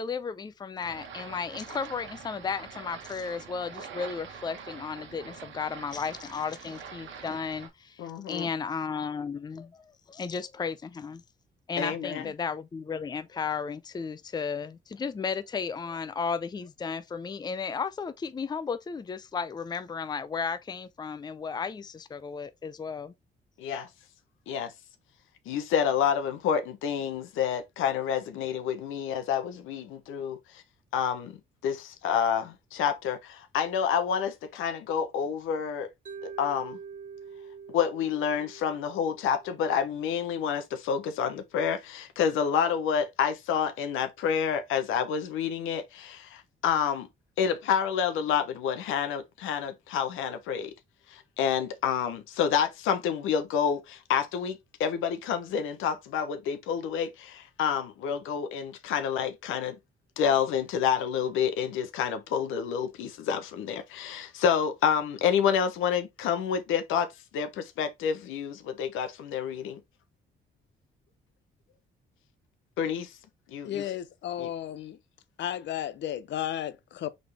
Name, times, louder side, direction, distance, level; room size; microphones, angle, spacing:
voice 1, 0.0-8.0 8.3-11.2 11.7-23.1, left 5 dB, 20° left, 0.5 m, -34 dB
sound 1, 0.8-7.7, right 6 dB, 70° right, 1.3 m, -45 dB
voice 2, 8.0-8.5 11.8-12.3 23.6-23.9 24.5-24.7 25.5-30.4 30.9-31.4 31.6-35.9 36.2-36.8 37.7-47.1 47.4-50.7 51.1-59.8 60.2-67.1 67.3-69.8 72.8-73.1 73.5-73.8 74.4-74.5, left 7 dB, 90° left, 0.9 m, -28 dB
Mallet percussion, 36.1-40.2, right 6 dB, 40° right, 0.6 m, -45 dB
voice 3, 73.6-75.0 75.4-77.1, left 11 dB, 65° left, 0.6 m, -33 dB
3.9 x 3.4 x 3.4 m
cardioid pair, 90°, 20 cm